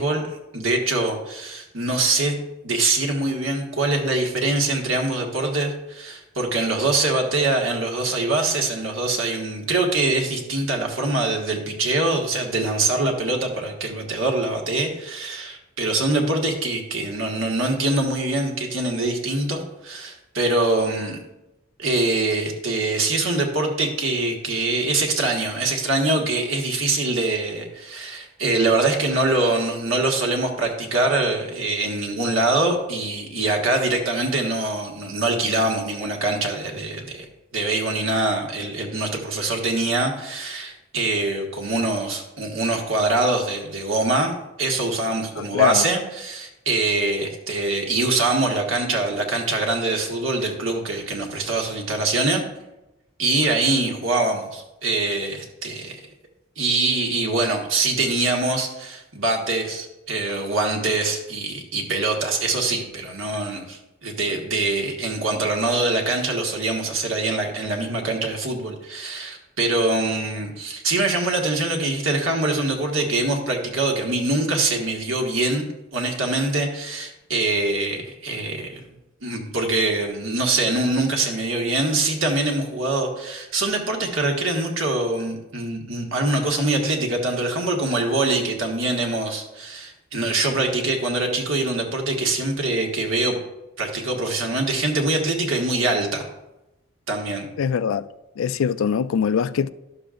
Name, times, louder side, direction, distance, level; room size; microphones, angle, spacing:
voice 1, 0.0-2.4 2.6-21.2 21.8-37.2 37.5-52.4 53.2-56.0 56.6-75.7 75.9-78.8 79.2-93.4 93.8-96.2 97.1-97.4, right 2 dB, 70° right, 1.5 m, -24 dB
voice 2, 45.4-45.8 97.6-98.1 98.4-99.7, left 7 dB, 75° left, 0.3 m, -22 dB
12.0 x 6.9 x 2.5 m
head